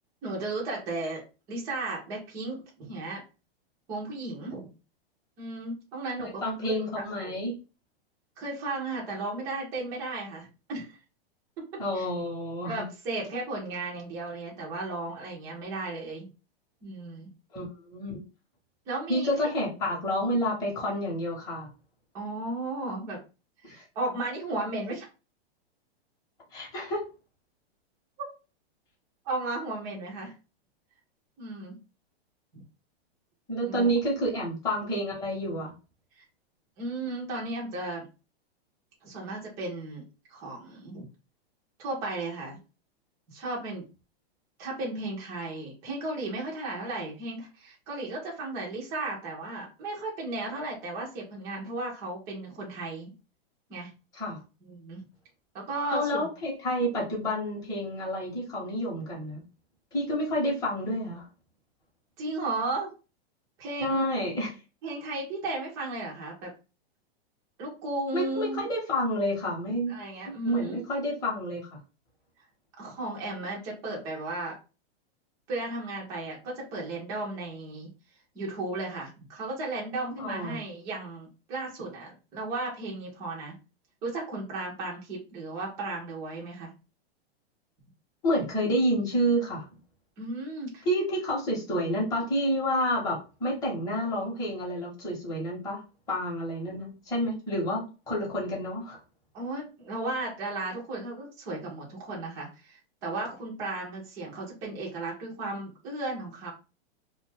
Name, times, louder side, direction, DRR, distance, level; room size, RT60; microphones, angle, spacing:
voice 1, 0.2-1.2 1.5-3.2 3.9-4.7 5.4-6.9 7.2-7.4 8.4-11.0 11.6-11.7 11.9-12.1 12.6-16.2 16.8-17.3 18.9-19.3 22.1-23.2 23.6-25.1 28.2-28.3 29.3-30.3 31.4-31.7 32.5-32.6 33.6-33.9 36.2-36.3 36.8-38.1 39.0-40.0 40.3-41.1 41.8-42.6 43.3-43.8 44.6-53.1 53.7-53.9 54.6-55.0 55.5-56.3 62.2-62.9 63.6-64.0 64.8-66.5 67.6-68.7 69.9-70.8 72.8-74.6 75.5-77.9 78.3-83.5 84.0-86.7 90.2-90.8 99.3-106.5, right 2 dB, 10° right, -3 dB, 0.3 m, -35 dB
voice 2, 6.2-7.5 11.8-12.8 17.5-18.2 19.1-21.7 23.6-23.8 26.5-27.1 33.5-35.7 54.1-54.4 55.9-59.4 59.9-61.3 63.8-64.5 68.1-70.0 70.3-71.8 80.2-80.6 88.2-89.6 90.8-95.8 96.1-99.0, equal, 10° left, -3 dB, 0.7 m, -29 dB
2.5 x 2.2 x 3.2 m, 0.32 s
supercardioid pair, 160°, 31 cm